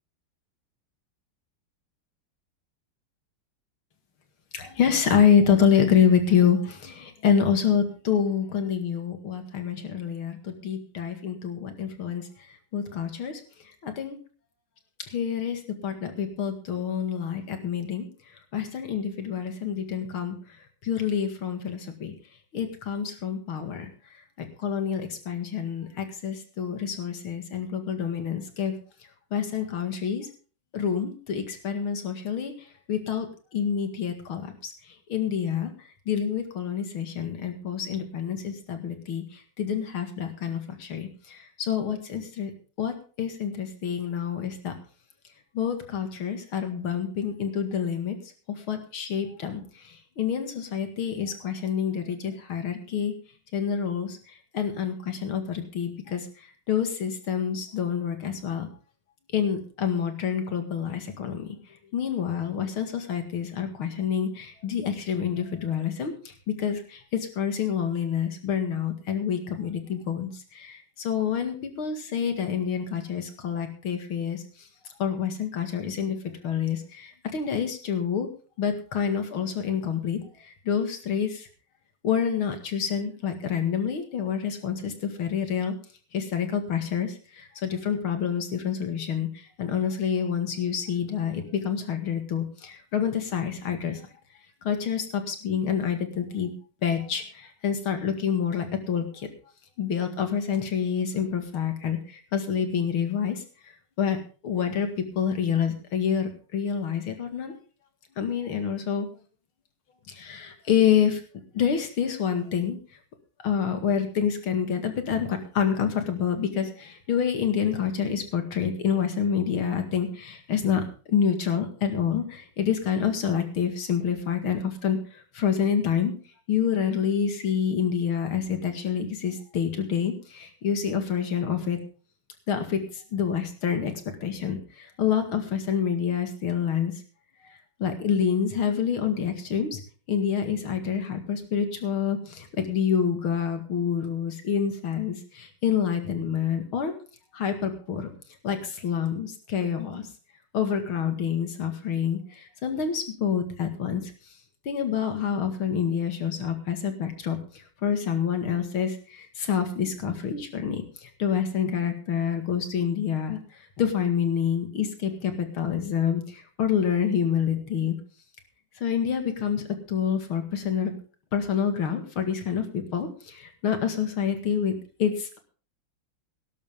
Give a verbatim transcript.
Yes, I totally agree with you. And also to continue what I mentioned earlier, to deep dive into what influence mood cultures, I think here is the part that people don't like admitting. Western individualism didn't come purely from philosophy. It comes from power. Like colonial expansion, access to resources, and global dominance gave Western countries room to experiment socially without immediate collapse. India, dealing with colonization and post independence instability, didn't have that kind of luxury. So, what's inter- what is interesting now is that both cultures are bumping into the limits of what shaped them. Indian society is questioning the rigid hierarchy, gender roles, and unquestioned authority because those systems don't work as well in a modern globalized economy. Meanwhile, Western societies are questioning the extreme individualism because it's producing loneliness, burnout, and weak community bonds. So when people say that Indian culture is collectivist or Western culture is individualist, I think that is true, but kind of also incomplete. Those traits were not chosen like randomly, they were responses to very real historical pressures. So different problems, different solution. And honestly, once you see that, it becomes harder to romanticize either side. Culture stops being an identity badge and start looking more like a toolkit built over centuries, imperfect, and constantly being revised, where whether people realize real- realize it or not. I mean, and also if there is this one thing uh, where things can get a bit uncom- uncomfortable because the way Indian culture is portrayed in Western media, I think, is not neutral at all. It is kind of selective, simplified, and often frozen in time. You rarely see India as it actually exists day to day. You see a version of it that fits the Western expectation. A lot of Western media still lands like leans heavily on the extremes. India is either hyper spiritual, like the yoga, gurus, incense, enlightenment, or hyper poor, like slums, chaos, overcrowding, suffering, sometimes both at once. Think about how often India shows up as a backdrop for someone else's self discovery journey. The Western character goes to India to find meaning, escape capitalism, or learn humility. So India becomes a tool for personal personal growth for these kind of people, not a society with its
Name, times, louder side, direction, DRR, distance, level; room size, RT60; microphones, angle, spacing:
voice 1, 4.5-12.3 12.7-13.4 13.8-14.2 15.1-18.1 18.5-20.4 20.8-22.1 22.5-23.9 24.4-28.8 29.3-30.3 30.7-32.5 32.9-33.3 33.5-34.7 35.1-35.7 36.1-42.5 42.8-44.7 45.5-48.2 48.5-53.1 53.5-54.2 54.5-56.3 56.7-58.7 59.3-61.6 61.9-74.4 74.8-76.2 76.4-78.3 78.6-81.5 82.0-85.8 86.1-94.0 94.6-96.5 96.8-99.3 99.8-103.4 104.0-104.2 104.4-107.5 108.2-109.1 110.1-111.2 111.5-112.8 113.4-126.1 126.5-131.8 132.5-133.9 134.2-136.9 137.8-139.8 140.1-146.9 147.3-148.1 148.4-150.1 150.5-154.1 154.7-157.4 157.8-163.4 163.8-168.0 168.8-170.9 171.3-174.7 175.0-175.4, left 7 dB, 90° left, 7 dB, 2.8 m, -27 dB
18.0 x 12.0 x 3.7 m, 0.38 s
omnidirectional pair, 2.2 m